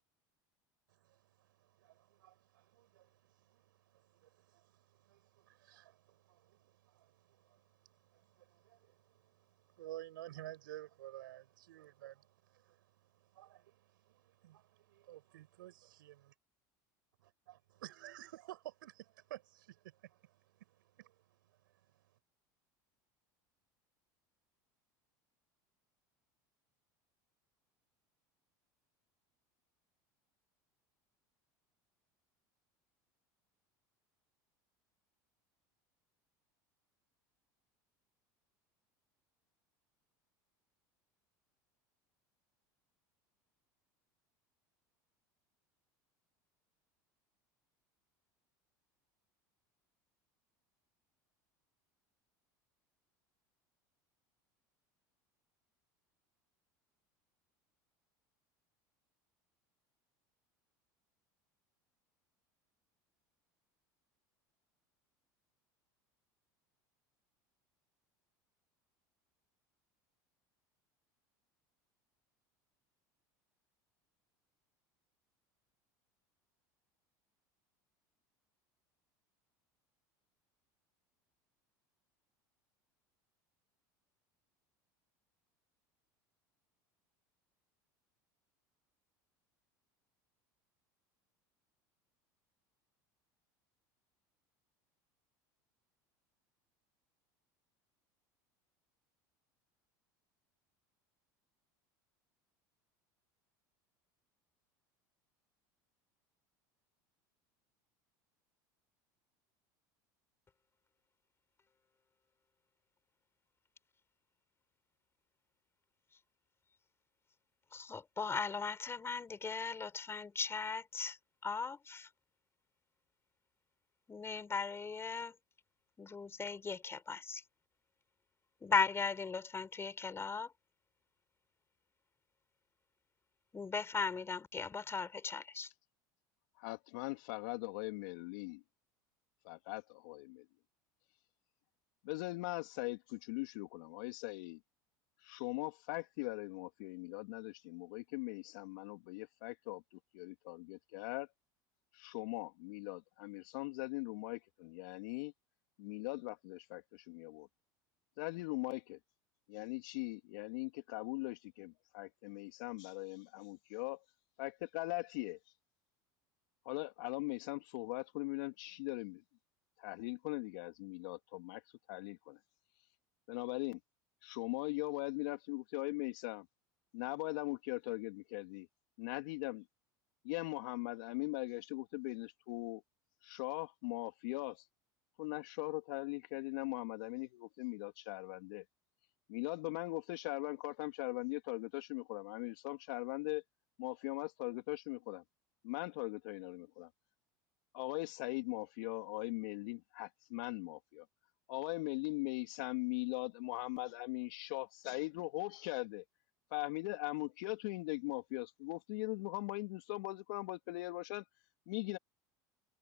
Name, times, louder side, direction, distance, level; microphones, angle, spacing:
voice 1, 1.0-15.7 16.0-16.2 17.2-21.1, right 15 dB, 80° right, 7.4 m, -54 dB
voice 2, 117.7-122.1 124.1-125.4 126.0-127.4 128.6-130.5 133.5-135.7, left 5 dB, 25° left, 6.7 m, -38 dB
voice 3, 136.6-138.6 139.4-140.5 142.0-144.6 145.2-149.8 150.1-151.3 151.9-155.3 155.8-157.5 158.2-159.0 159.5-164.0 164.4-165.4 166.7-169.2 169.8-171.6 171.9-172.4 173.3-173.8 174.2-176.5 176.9-178.7 179.0-179.6 180.2-182.8 183.2-184.6 185.2-188.6 189.3-193.4 193.8-195.2 195.6-196.9 197.7-201.1 201.5-206.0 206.5-211.2 211.7-212.0, left 25 dB, 70° left, 3.5 m, -40 dB
hypercardioid pair, 90°, 11 cm